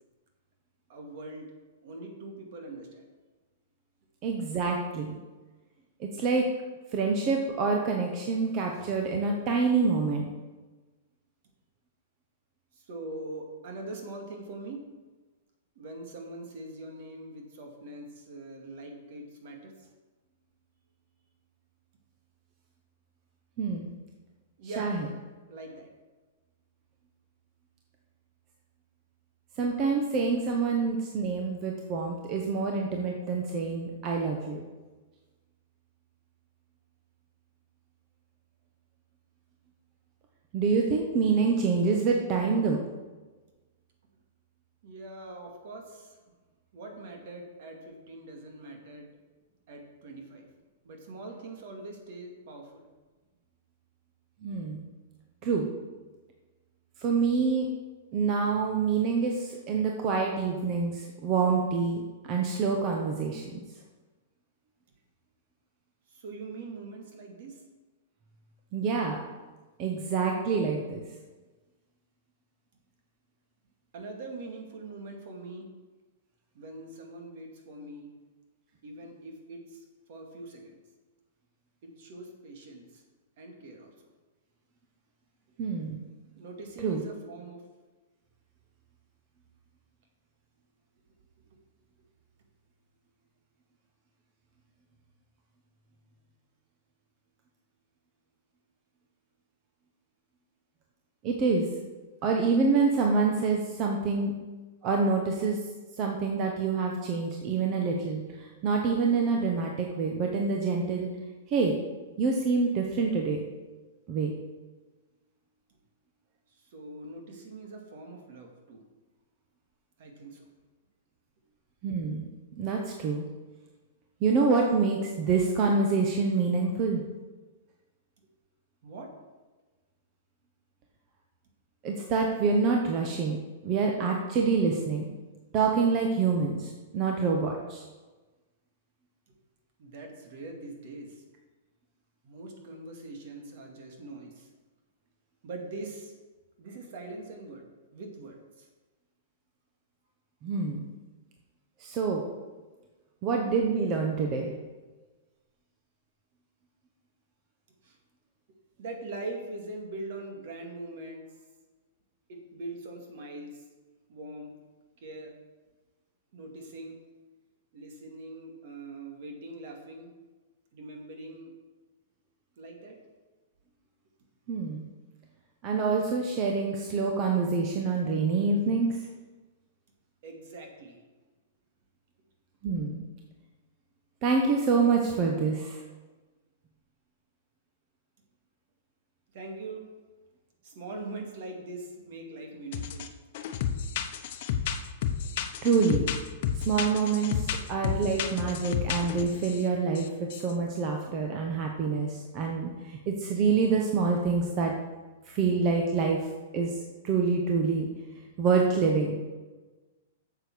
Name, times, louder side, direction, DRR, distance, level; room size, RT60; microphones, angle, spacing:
voice 1, 0.9-1.5 1.8-3.0 12.8-14.8 15.8-19.7 24.6-25.2 25.5-25.9 44.8-46.2 46.7-49.1 49.7-50.5 50.8-52.9 66.1-67.6 73.9-75.7 76.5-78.1 78.8-80.8 81.8-83.0 83.4-83.9 86.4-87.6 116.7-118.8 120.0-120.4 128.8-129.1 139.3-139.4 139.8-141.2 142.2-144.5 145.4-146.1 146.6-147.6 147.9-148.7 157.8-158.0 158.8-161.4 162.3-163.6 164.1-164.5 165.0-165.3 166.3-167.0 167.7-170.1 170.7-171.5 172.6-173.0 180.2-181.0 189.3-189.8 190.6-193.0, right 2 dB, 55° right, 2 dB, 2.2 m, -42 dB
voice 2, 4.2-5.1 6.0-6.5 6.9-10.3 23.6-23.9 24.8-25.1 29.6-34.6 40.5-42.8 54.4-54.9 55.4-55.7 57.0-57.7 58.1-63.4 68.7-69.2 69.8-71.0 85.6-86.0 86.8-87.0 101.2-101.7 102.2-104.3 104.8-105.6 106.0-111.1 111.5-111.8 112.2-113.4 114.1-114.3 121.8-122.3 122.6-123.2 124.2-127.0 131.8-133.4 133.6-135.0 135.5-137.8 150.4-150.8 151.8-152.3 153.2-154.5 174.5-174.9 175.6-179.1 182.6-183.1 184.2-185.8 195.6-196.1 196.5-204.7 205.3-206.3 206.5-206.8 207.0-207.9 208.4-209.2, right 4 dB, 35° right, 1 dB, 1.1 m, -26 dB
sound 1, 192.7-193.1 193.3-199.6 200.0-200.1 200.3-200.5, left 8 dB, 55° left, 0.9 m, -31 dB
7.8 x 7.0 x 6.2 m, 1.2 s
hypercardioid pair, 150°, 0 cm